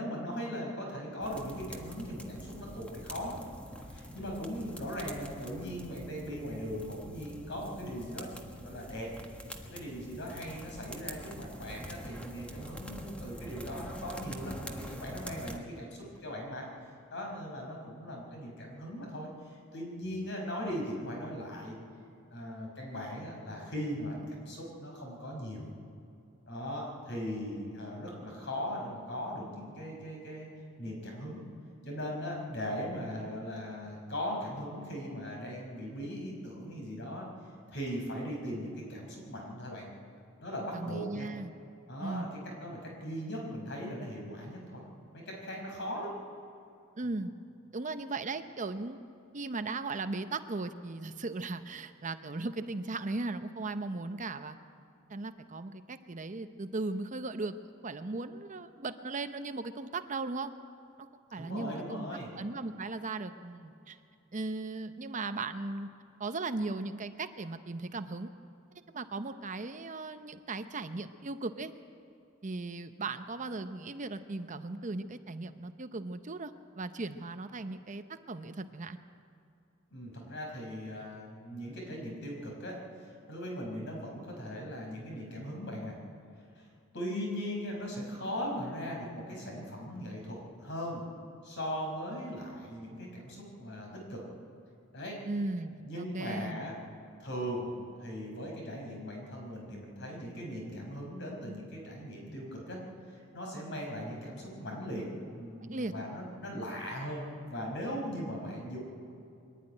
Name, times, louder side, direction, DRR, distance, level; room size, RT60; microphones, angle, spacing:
voice 1, 0.0-3.4 3.9-9.1 9.6-16.7 17.1-21.8 22.3-25.6 26.5-30.5 30.8-31.5 31.8-37.3 37.7-39.9 40.4-41.3 41.9-42.3 42.6-44.8 45.1-46.1 61.4-62.3 79.9-86.0 86.6-86.7 86.9-91.0 91.4-94.2 94.9-95.2 95.8-96.7 97.2-97.7 98.0-102.8 103.1-108.8, equal, 60° left, 0 dB, 5.2 m, -39 dB
sound 1, 1.2-15.6, equal, 5° left, 1.5 m, -45 dB
voice 2, 40.7-41.5 42.0-42.4 47.0-47.3 47.7-49.0 49.3-54.6 55.1-57.5 57.8-60.5 61.3-62.0 62.3-64.0 64.3-65.9 66.2-68.3 68.9-71.7 72.4-79.0 95.2-96.6 105.6-105.9, right 3 dB, 40° right, 9 dB, 0.7 m, -37 dB
23.5 x 11.0 x 9.7 m, 2.6 s
head